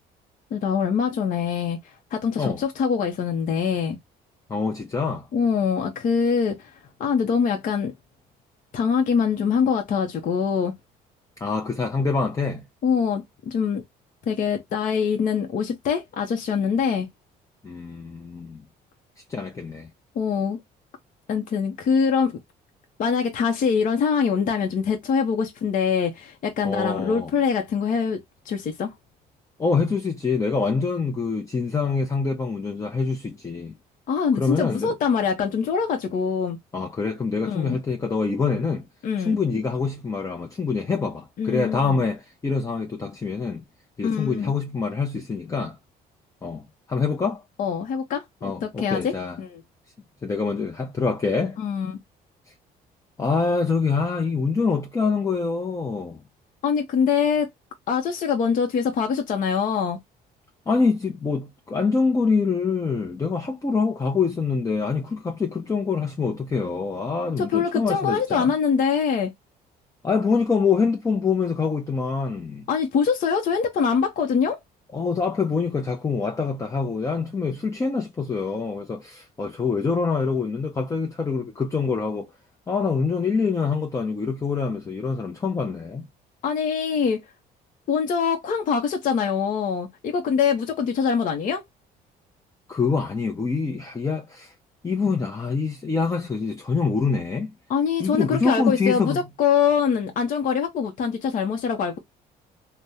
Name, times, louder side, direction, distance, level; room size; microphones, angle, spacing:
voice 1, 0.5-1.8 2.1-4.0 5.3-6.7 7.0-7.9 8.7-10.7 12.8-13.8 14.3-17.1 20.2-20.6 21.3-22.4 23.0-28.2 28.5-28.9 34.1-36.6 37.4-37.8 39.0-39.4 41.4-42.0 44.0-44.5 47.6-49.1 49.4-49.6 51.6-52.0 56.6-57.5 57.9-60.0 67.4-69.3 72.7-74.6 86.4-87.2 87.9-91.6 97.7-102.0, left 6 dB, 50° left, 0.7 m, -24 dB
voice 2, 4.5-5.3 11.4-12.6 17.6-18.7 19.3-19.9 26.6-27.3 29.6-33.7 34.3-34.9 36.7-38.9 39.2-43.6 44.0-45.8 46.4-47.4 48.4-49.4 50.2-51.6 52.5-52.6 53.2-56.2 60.7-68.5 70.0-72.7 74.9-82.3 82.7-86.0 92.7-94.5 94.8-97.5 98.0-99.3, left 4 dB, 20° left, 0.6 m, -25 dB
3.4 x 2.1 x 2.6 m
cardioid pair, 110°, 17 cm